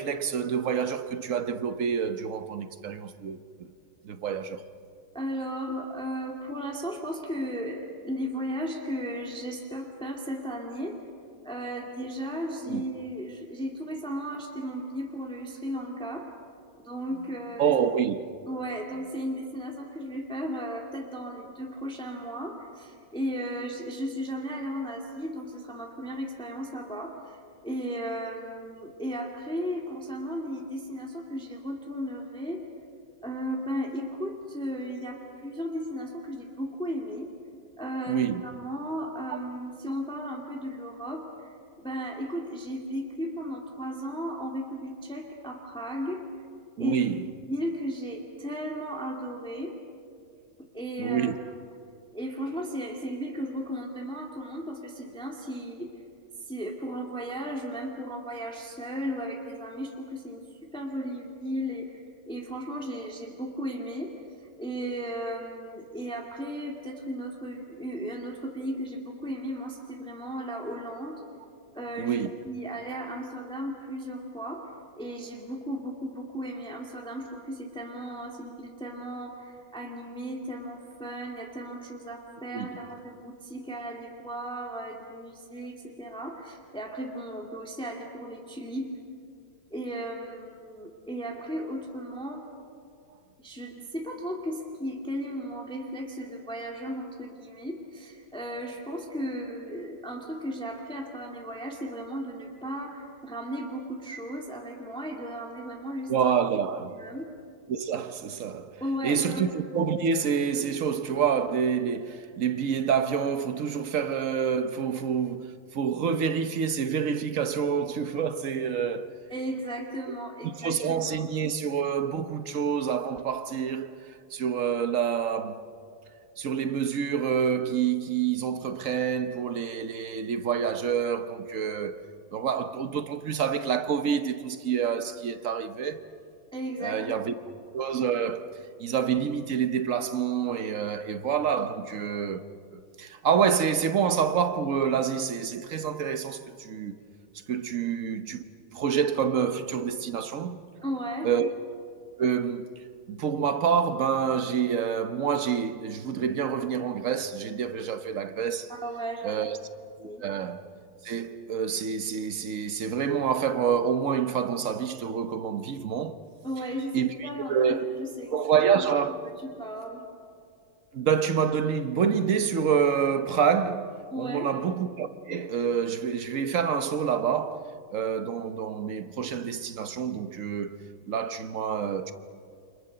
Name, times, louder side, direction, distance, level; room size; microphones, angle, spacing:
voice 1, 0.0-3.7 4.0-4.6 12.6-12.8 17.6-18.2 38.1-38.4 46.8-47.2 51.0-51.4 72.0-72.3 82.5-82.7 106.1-107.1 107.7-108.8 109.0-119.1 120.1-120.2 120.4-123.9 124.3-125.7 126.4-132.0 132.3-136.0 136.8-137.3 137.7-138.5 138.8-142.4 142.7-146.9 147.5-148.4 148.7-150.6 151.2-151.5 152.2-152.7 153.1-158.7 159.2-159.6 160.0-160.6 161.0-166.2 166.9-167.9 168.3-169.3 170.9-180.8 181.1-182.1, right 7 dB, 55° right, 0.9 m, -27 dB
voice 2, 5.1-11.0 11.4-16.3 16.8-17.7 18.5-32.6 33.2-37.3 37.8-46.2 46.8-47.0 47.5-49.8 50.7-51.6 52.1-55.9 56.5-62.0 62.3-64.1 64.6-71.2 71.7-74.7 75.0-89.0 89.7-92.4 93.4-106.1 106.8-107.3 108.8-109.5 119.3-121.3 136.5-137.5 150.8-151.3 158.7-159.4 160.0-160.2 166.4-168.3 168.8-168.9 169.4-170.0 174.1-174.5, equal, ahead, 2.1 m, -35 dB
30.0 x 25.5 x 6.7 m
omnidirectional pair, 2.3 m